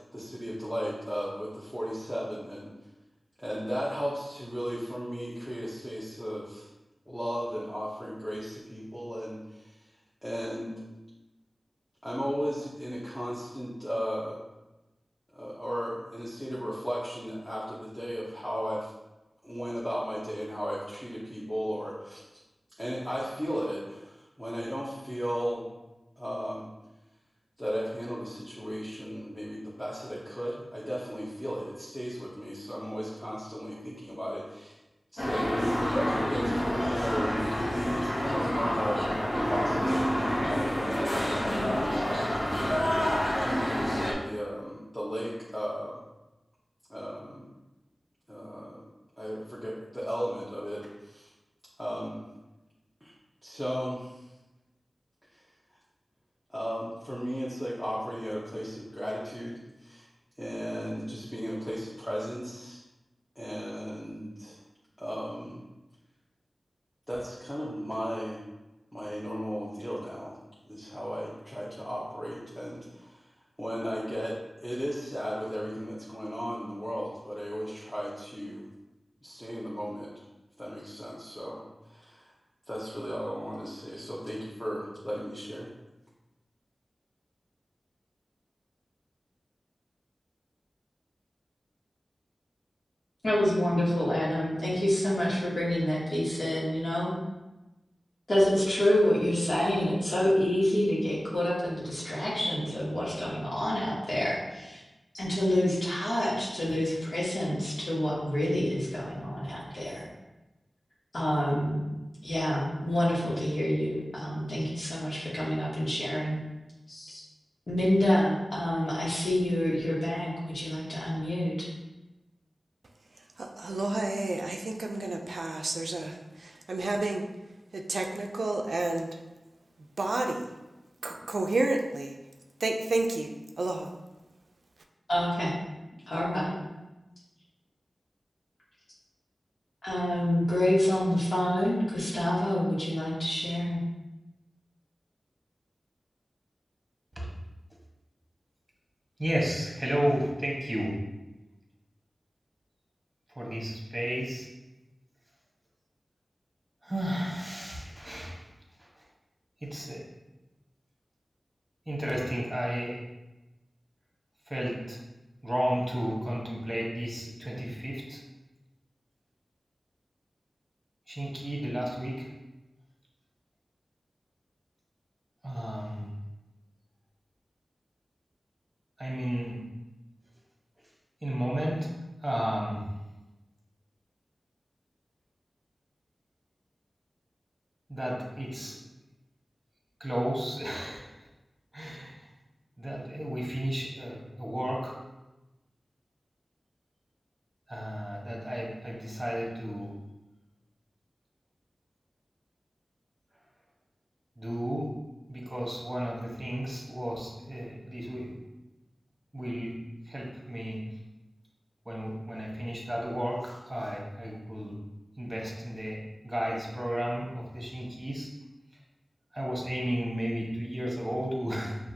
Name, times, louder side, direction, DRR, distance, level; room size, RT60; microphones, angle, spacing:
voice 1, 0.1-2.7 3.4-6.7 7.1-9.9 10.2-10.8 12.0-14.4 15.3-18.9 19.4-22.2 22.8-25.7 26.2-26.7 27.6-34.8 35.1-37.6 37.9-39.1 39.4-42.9 43.4-46.0 46.9-47.4 48.3-48.8 49.2-51.3 51.8-52.3 53.0-53.1 53.4-54.3 55.3-55.4 56.5-60.1 60.4-62.8 63.3-64.6 65.0-65.6 67.1-68.4 68.9-70.4 70.7-73.3 73.6-78.6 79.2-80.1 80.6-82.3 82.7-85.7, equal, 10° left, -8 dB, 0.8 m, -35 dB
sound 1, 35.2-44.1, equal, 50° left, 1.1 m, -28 dB
voice 2, 93.2-97.1 98.3-104.8 105.1-110.1 111.1-111.8 112.2-116.4 116.9-117.2 117.7-121.7 135.1-135.5 136.1-136.5 139.8-143.8, left 1 dB, 75° left, -8 dB, 1.2 m, -27 dB
voice 3, 123.4-127.3 127.7-129.2 130.0-130.5 131.0-132.2 132.6-133.9, right 2 dB, 90° right, 2 dB, 0.4 m, -30 dB
voice 4, 149.2-151.0 153.4-154.5 156.8-158.4 159.6-160.0 161.9-163.0 164.5-165.0 165.4-168.2 171.1-172.3 175.4-176.1 179.0-179.6 181.2-181.9 182.2-182.8 187.9-188.8 190.0-191.1 191.7-192.2 192.8-195.0 197.7-199.9 204.4-204.9 205.3-208.4 209.3-209.7 210.1-210.8 211.9-214.7 215.2-218.3 219.3-221.8, equal, 20° right, -2 dB, 1.1 m, -33 dB
5.7 x 2.5 x 2.7 m, 1.0 s
wide cardioid pair, 55°, 0 cm